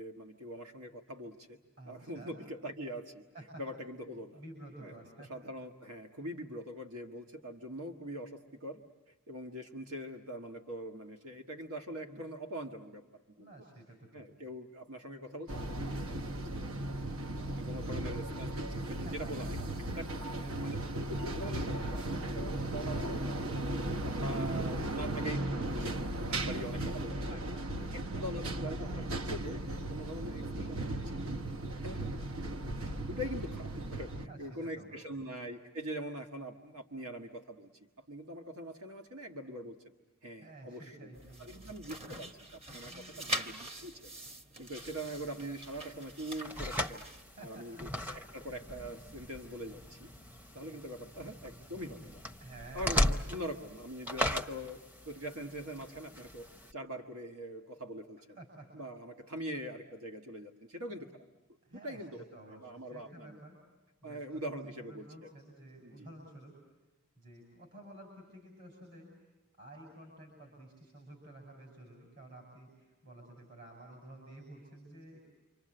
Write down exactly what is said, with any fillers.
মানে কেউ আমার সঙ্গে কথা বলছে, আর আচ্ছা। অন্যদিকে তাকিয়ে আছি। ব্যাপারটা কিন্তু হলো না। বিব্রতকর হ্যাঁ, অবস্থা। সাধারণত হ্যাঁ, খুবই বিব্রতকর যে বলছে তার জন্যও খুবই অস্বস্তিকর এবং যে শুনছে তার মানে তো মানে সে এটা কিন্তু আসলে এক ধরনের অপমানজনক ব্যাপার। না সেটা তো হ্যাঁ, ঠিক। কেউ আপনার সঙ্গে কথা বলছে কোন ধরনের রেসপন্স দিচ্ছে যেটা বললাম আপনার থেকেই বাড়ি অনেক কথা বলতে হয়। একটু আলাদা কথা হচ্ছে যে কোনো ধরনের এক্সপ্রেশন দিচ্ছি দুটাই কিন্তু খারাপ। কোনো এক্সপ্রেশন নাই। এই যে যেমন এখন আপ আপনি আর আমি কথা বলছি। আপনি কিন্তু আমার কথার মাঝখানে, মাঝখানে একবার দুবার বলছেন। হ্যাঁ, হ্যাঁ, অবশ্যই। সেটাই। তাহলে কিন্তু আমি বুঝতে পারছি যে আপনি আমার কথাটা মনোযোগ দিয়ে শুনছেন। কিন্তু সেটা এবার আপনি সারাটা সময় চুপ করে থাকেন। আর আমি একটার পর একটা সেন্টেন্স বলে যাচ্ছি। তাহলে কিন্তু ব্যাপারটা একদমই হবে না। হ্যাঁ। আর অন্যরকম আমি যে হয়তো প্রতিটা সেন্টেন্সের মাঝখানে আপনি হয়তো চারবার করে কথা বলে ফেলছেন বা আমাকে থামিয়ে আরেকটা জায়গায় চলে যাচ্ছেন। সেটাও কিন্তু খারাপ। দুটাই কিন্তু হতে হবে। বা আমার বা আপনার আ উদাহরণ হিসেবে বলছি আরকি। যে জি। উদাহরণস্বরূপ যে কথা বলার ক্ষেত্রে কিন্তু আসলে আই কনট্যাক্ট বা দৃষ্টি সংযোগটা রাখা বেশ জরুরি। কারণ আপনি বলা যেতে পারে আমার উদাহরণ দিয়ে বলছেন যে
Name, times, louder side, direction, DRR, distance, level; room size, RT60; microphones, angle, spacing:
voice 1, 0.0-1.6 1.8-3.2 3.6-4.4 4.8-8.8 9.1-13.5 14.1-16.4 17.2-19.9 20.4-23.5 24.0-27.4 27.9-31.2 31.8-32.4 32.8-37.7 38.0-39.9 40.2-41.1 41.4-44.1 44.6-47.0 47.4-50.1 50.5-52.2 52.7-54.8 55.0-58.4 58.7-61.3 61.7-63.4 64.0-65.1 65.8-66.1, equal, 85° right, 3 dB, 1.5 m, -43 dB
voice 2, 1.8-2.3 3.3-3.6 4.3-5.3 13.4-14.3 18.9-19.7 20.3-20.7 27.2-28.4 34.2-35.0 40.4-42.1 42.9-43.4 47.3-47.7 52.4-52.9 53.3-53.4 58.2-58.7 61.6-63.6 64.0-66.5 67.2-69.1 69.6-75.3, right 1 dB, 50° right, 0 dB, 6.1 m, -52 dB
sound 1, 15.5-34.3, right 1 dB, 65° right, 1.1 m, -36 dB
sound 2, 41.1-47.2, right 1 dB, 30° right, 1.2 m, -43 dB
sound 3, 44.8-56.7, equal, 10° right, 0.8 m, -38 dB
28.5 x 25.5 x 7.7 m, 1.1 s
head